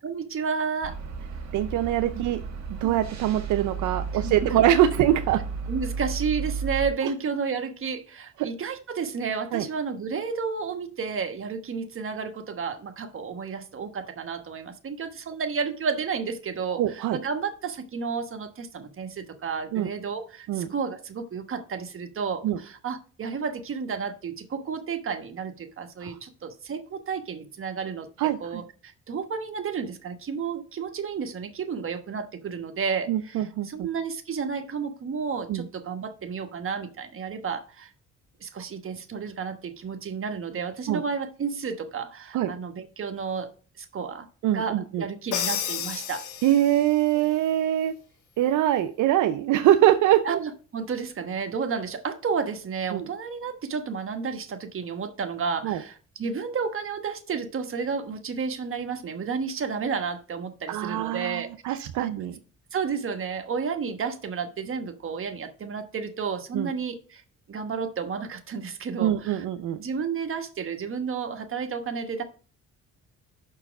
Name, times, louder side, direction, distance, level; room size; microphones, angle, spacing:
voice 1, 0.0-1.0 2.8-3.0 4.1-4.6 5.7-37.9 38.4-43.5 43.8-44.3 44.5-46.2 50.2-62.1 62.7-67.2 67.5-69.4 69.8-72.2, right 5 dB, 45° right, 1.2 m, -32 dB
sound 1, 0.8-6.9, right 5 dB, 65° right, 1.8 m, -33 dB
voice 2, 1.5-2.4 2.7-5.4 7.0-7.1 8.4-8.5 9.5-9.6 16.8-17.2 19.7-19.9 20.5-20.7 22.4-22.6 26.0-26.1 28.2-28.6 33.1-33.9 35.5-35.7 40.9-41.0 42.3-42.5 44.4-45.0 46.4-48.0 48.4-50.4 52.9-53.1 55.6-55.8 60.7-62.3 66.5-66.7 69.0-69.8, right 12 dB, 80° right, 0.5 m, -23 dB
Crash cymbal, 45.3-47.0, left 9 dB, 85° left, 1.2 m, -31 dB
6.0 x 4.6 x 5.9 m
cardioid pair, 90°, 30 cm